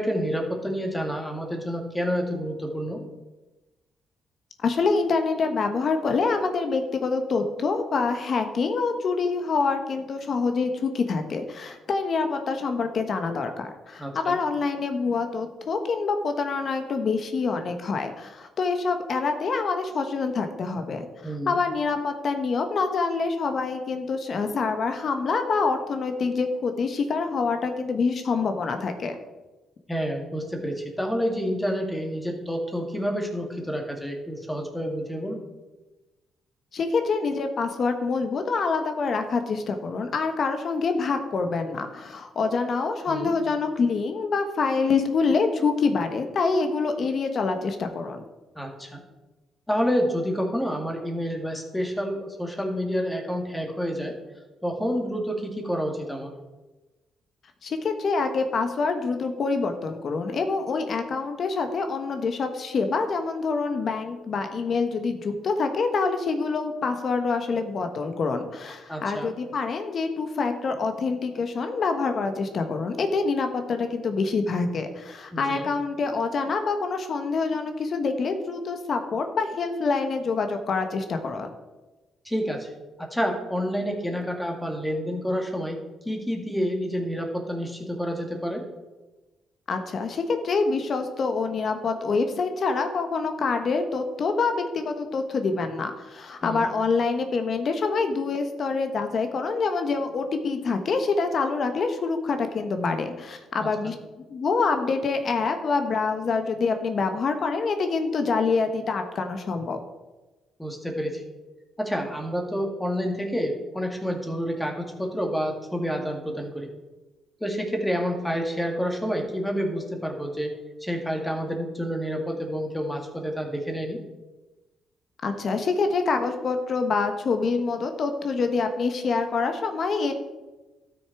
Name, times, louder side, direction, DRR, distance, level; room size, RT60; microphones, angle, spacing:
voice 1, 0.0-3.1 14.0-14.4 21.2-21.6 29.9-35.4 43.1-43.3 48.6-49.0 49.7-54.2 54.6-56.3 68.9-69.3 75.3-75.7 82.2-82.7 83.0-85.8 86.1-88.6 96.4-96.7 103.6-103.9 110.6-111.2 111.8-116.7 117.4-120.5 120.8-124.0, equal, 10° left, 2 dB, 2.0 m, -29 dB
voice 2, 4.6-29.1 36.7-48.2 57.6-81.5 89.7-103.9 104.3-109.8 125.2-130.1, left 4 dB, 50° left, 7 dB, 1.2 m, -26 dB
12.5 x 6.4 x 4.6 m, 1.1 s
cardioid pair, 90°, 0 cm